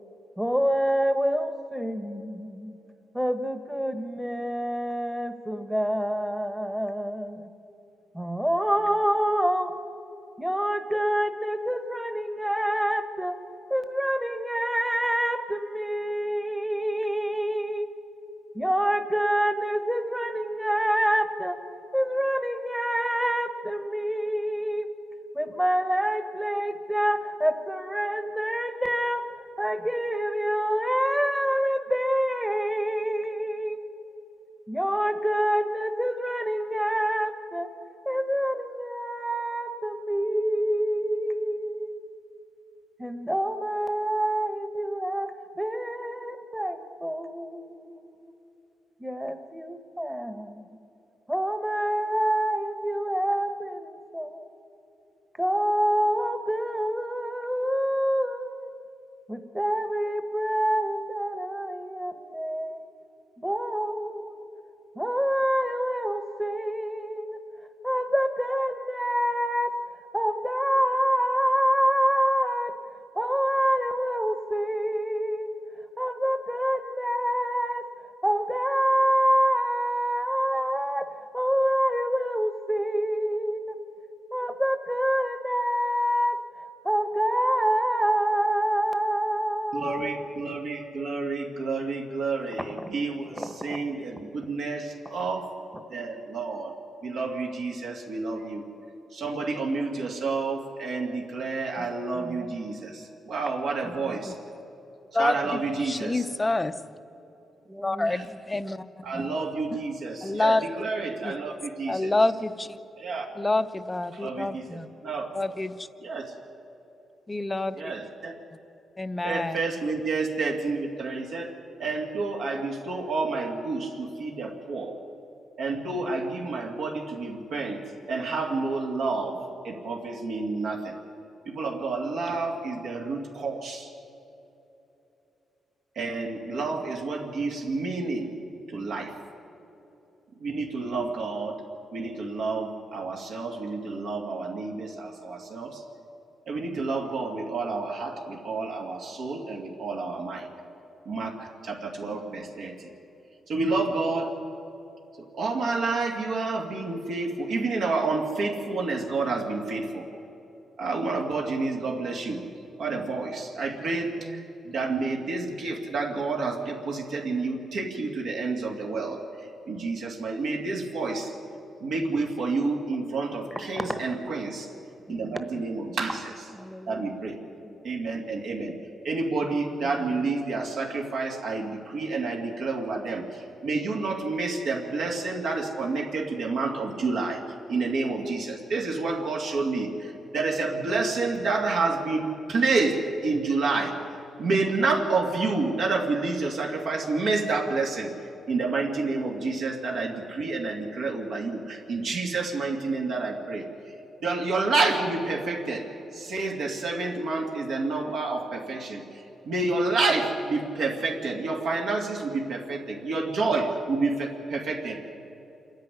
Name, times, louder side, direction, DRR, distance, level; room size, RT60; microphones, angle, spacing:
voice 1, 0.4-2.8 3.1-7.5 8.1-9.7 10.4-13.3 13.7-17.9 18.5-21.6 21.9-24.9 25.3-29.2 29.6-33.8 34.7-37.7 38.0-42.0 43.0-45.3 45.6-48.2 49.0-50.6 51.3-54.5 55.4-58.7 59.3-62.8 63.4-64.4 65.0-67.4 67.8-69.7 70.1-72.7 73.1-75.6 76.0-77.8 78.2-81.1 81.3-83.8 84.3-86.4 86.8-90.4 92.8-92.9 93.4-93.8 95.1-95.2 101.8-101.9 102.1-102.5 103.9-104.1 107.9-108.1 164.2-164.4 173.9-174.0 175.1-175.6 176.5-177.1 177.6-177.7, equal, 5° right, 9 dB, 1.2 m, -27 dB
voice 2, 89.7-95.5 95.9-96.7 97.0-98.6 99.1-104.3 105.2-106.3 108.1-108.2 109.0-111.5 111.8-112.1 113.0-113.2 114.1-115.3 116.0-116.2 117.8-118.3 119.2-121.5 121.8-125.0 125.6-127.8 128.1-129.4 129.6-130.9 131.5-133.9 136.0-138.3 138.7-139.1 140.4-141.6 141.9-145.8 146.5-150.5 151.1-152.9 153.5-154.3 155.2-160.1 160.8-162.4 162.8-171.3 171.8-174.7 175.1-176.3 176.9-177.4 177.8-178.7 179.0-187.4 187.7-203.9 204.2-205.9 206.1-215.0, right 3 dB, 70° right, 1 dB, 2.3 m, -29 dB
voice 3, 105.1-106.7 107.8-108.2 108.5-108.8 109.1-109.3 110.2-110.6 111.2-111.3 111.9-112.8 113.4-114.9 115.3-115.7 117.3-117.7 119.0-119.6, left 2 dB, 15° left, 11 dB, 0.7 m, -27 dB
27.0 x 10.5 x 9.9 m, 3.0 s
cardioid pair, 145°, 0 cm